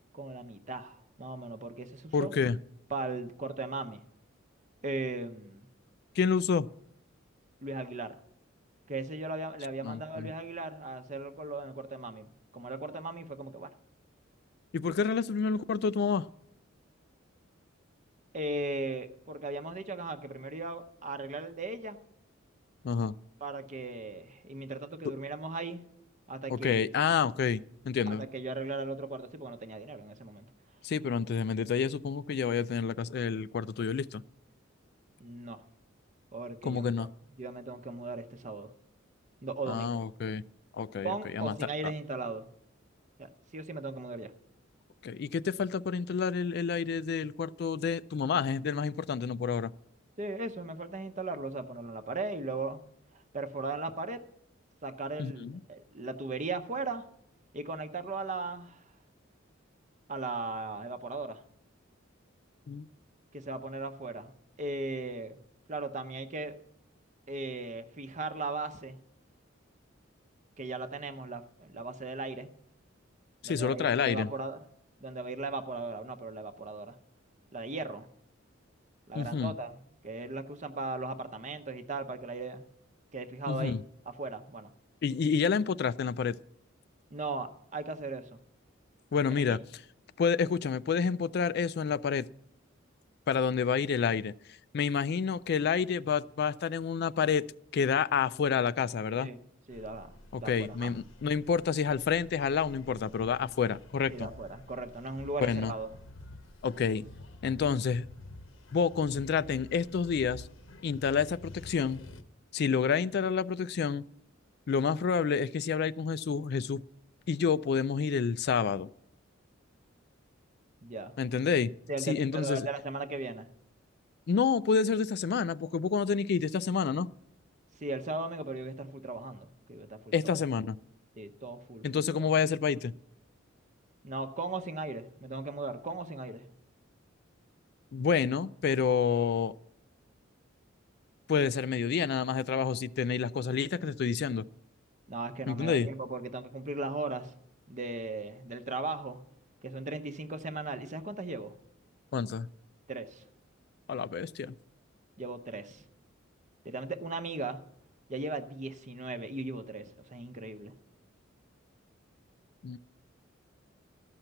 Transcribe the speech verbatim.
Como la mitad, más o menos, porque ese se ¿Por usó qué? para el corte de mami. Eh, ¿Quién lo usó? Luis Aguilar. Que ese yo lo había- le había Ah, mandado a Luis ok. Aguilar a hacerlo con lo en el corte de mami. Como era el corte de mami, fue como que bueno. ¿Y por qué arreglaste primero el cuarto de tu mamá? Eh, porque habíamos dicho que, ajá, que primero iba a arreglar el de ella Ajá. para que, y mientras tanto que Tú- durmiéramos ahí hasta Ok, que, ah, ok, entiendo. hasta que yo arreglara el otro cuarto, sí, porque no tenía dinero en ese momento. Sí, pero antes de meterte allá, supongo que ya vaya a tener la casa, el cuarto tuyo listo. No, porque ¿Cómo yo, que no? yo me tengo que mudar este sábado do- o Ah, domingo, ok, ok, ok. con o sin Amata, aires ah, instalados. Ya, sí o sí me tengo que mudar ya. ok. ¿Y qué te falta para instalar el, el aire del cuarto de tu mamá? Es del más importante, no por ahora. Sí, eso, me falta es instalarlo, o sea, ponerlo en la pared y luego perforar la pared, sacar el, Ujú. la tubería afuera y conectarlo a la, a la evaporadora que se va a poner afuera. Eh, claro, también hay que eh, fijar la base, que ya la tenemos, la, la base del aire, Sí, donde va solo a trae ir el la aire. evaporadora, donde va a ir la evaporadora, no, pero la evaporadora, la de hierro, la Ujú, grandota, que es la que usan para los apartamentos y tal, para que el aire quede fijado ahí, ujú. afuera. Bueno, Y, y- y ya la empotraste en la pared. no, hay que hacer eso. Bueno, mira, Necesito, puede, escúchame, puedes empotrar eso en la pared para donde va a ir el aire. Me imagino que el aire va, va a estar en una pared que da afuera de la casa, ¿verdad? sí, sí, da, da Ok, afuera, ajá. me- no importa si es al frente, es al lado, no importa, pero da afuera, Sí, da correcto. afuera, correcto, no es un lugar Bueno, encerrado. ok. Entonces, vos concentrate en estos días, instala esa protección. Si lográs instalar la protección, lo más probable es que si habláis con Jesús, Jesús y yo podemos ir el sábado. ¿Me Ya. entendéis? Sí, el Sí, de- pero el entonces, de la semana que viene. no puede ser de esta semana, porque vos cuando tenéis que ir de esta semana, ¿no? Sí, el sábado domingo, pero yo voy a estar full trabajando. Que yo voy a estar full Esta trabajando. semana. Sí, todo full, full. Entonces, ¿cómo vaya a ser para irte? No, con o sin aire. Me tengo que mudar, con o sin aire. Bueno, pero puede ser mediodía nada más de trabajo si tenéis las cosas listas que te estoy diciendo. No, es que ¿Me no me da entendéis? tiempo porque tengo que cumplir las horas de, del trabajo, que son treinta y cinco semanal. ¿Y sabes cuántas llevo? ¿Cuántas? Tres. A la bestia. Llevo tres. Literalmente una amiga ya lleva diecinueve y yo llevo tres. O sea, es increíble.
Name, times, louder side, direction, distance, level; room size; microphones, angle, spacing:
voice 1, 0.1-2.3 2.9-4.0 4.8-5.7 7.6-8.2 8.9-13.7 18.3-22.0 23.4-25.8 26.3-26.8 28.1-30.5 35.2-35.6 36.3-37.1 37.4-38.7 39.4-40.0 41.0-42.5 43.2-44.3 50.2-52.8 53.3-54.2 54.8-57.1 57.5-58.8 60.1-61.4 63.3-64.3 64.6-65.4 65.7-66.6 67.3-69.0 70.6-72.5 73.4-74.6 75.0-77.0 77.5-78.1 79.1-79.8 80.0-82.7 83.1-83.8 84.1-84.7 87.1-88.4 89.3-89.6 99.2-99.4 99.7-100.1 100.4-100.9 104.1-105.9 120.8-121.1 121.9-123.5 127.8-130.3 131.2-132.3 134.0-136.4 145.1-147.3 147.7-149.2 149.6-151.5 152.9-153.2 155.2-155.8 156.6-157.6 158.1-160.7, right 3 dB, 35° right, 0.8 m, -37 dB
voice 2, 2.1-2.6 6.2-6.7 9.8-10.3 14.7-16.3 22.8-23.1 25.0-25.1 26.5-28.2 30.8-34.2 36.6-37.1 39.7-40.4 40.7-41.5 41.8-41.9 45.0-49.7 55.2-55.6 62.7-62.9 73.4-74.3 79.1-79.5 83.5-83.8 85.0-86.4 89.1-89.6 90.2-92.3 93.3-94.3 94.7-97.4 97.7-99.3 100.3-104.3 105.4-105.7 106.6-107.0 107.4-108.1 108.7-110.5 110.8-112.0 112.5-114.0 114.7-116.8 117.3-118.9 121.2-121.7 122.0-122.7 124.3-127.1 130.1-130.8 131.8-132.9 137.9-139.5 141.3-144.4 145.5-145.9 152.1-152.5 153.9-154.5 162.6-162.8, left 6 dB, 55° left, 0.3 m, -29 dB
sound 1, 99.7-112.2, left 2 dB, 75° left, 1.0 m, -50 dB
13.5 x 5.8 x 7.9 m
head